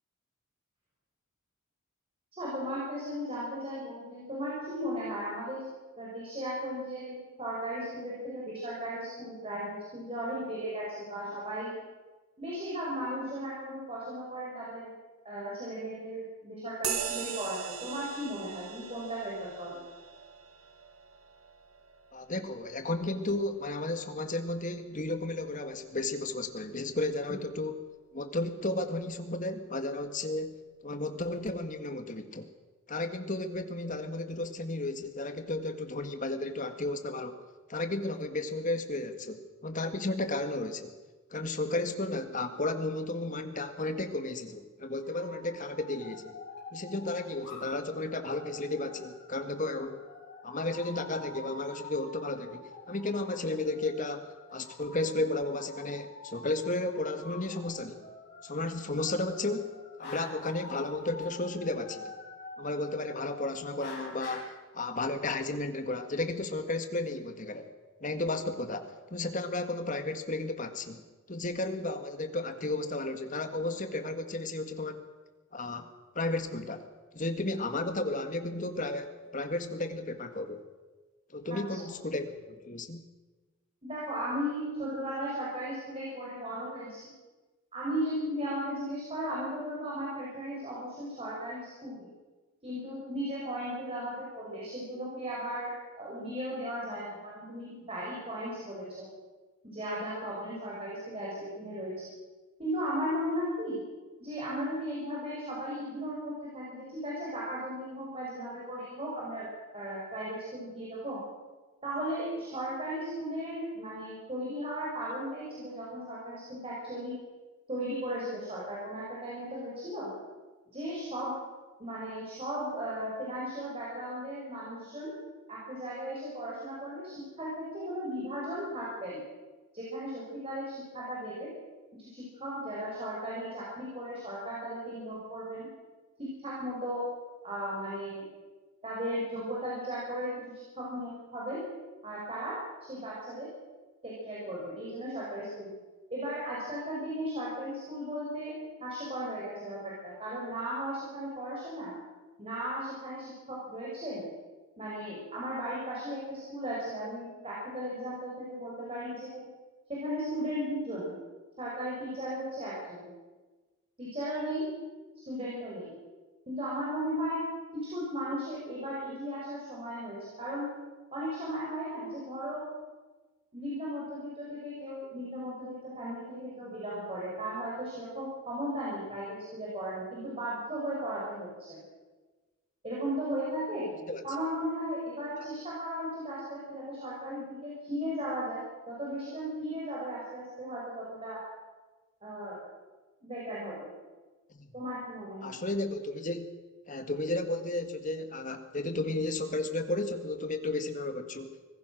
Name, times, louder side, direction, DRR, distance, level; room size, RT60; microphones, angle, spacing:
voice 1, 2.3-5.6 6.0-11.8 12.4-14.9 15.2-19.8 81.5-81.8 83.8-87.1 87.7-92.1 92.6-99.1 99.6-102.0 102.6-103.8 104.2-111.2 111.8-117.2 117.7-120.1 120.7-121.3 121.8-125.1 125.5-129.2 129.7-131.5 132.0-135.7 136.2-137.0 137.4-138.3 138.8-141.6 142.0-143.5 144.0-145.7 146.1-151.9 152.4-154.2 154.8-159.5 159.9-161.1 161.6-163.0 164.0-164.7 165.3-165.9 166.5-167.4 167.7-170.7 171.1-172.7 173.5-181.8 182.8-183.9 184.2-191.4 192.2-192.6 193.2-193.9 194.7-195.6, equal, 25° right, -6 dB, 5.9 m, -36 dB
sound 1, 16.8-24.7, right 8 dB, 80° right, 2.0 m, -41 dB
voice 2, 22.1-27.8 28.1-32.5 32.9-37.4 37.7-40.9 41.3-46.3 46.7-50.0 50.4-58.0 58.4-59.7 60.0-62.1 62.6-67.7 68.0-71.0 71.3-75.0 75.5-75.9 76.1-76.9 77.1-80.6 81.3-83.0 184.1-184.2 185.4-185.5 194.5-194.7 195.4-196.5 196.9-201.5, left 2 dB, 35° left, 8 dB, 1.7 m, -33 dB
sound 2, 45.0-64.4, left 3 dB, 55° left, 7.9 m, -47 dB
24.5 x 17.0 x 6.5 m, 1.3 s
head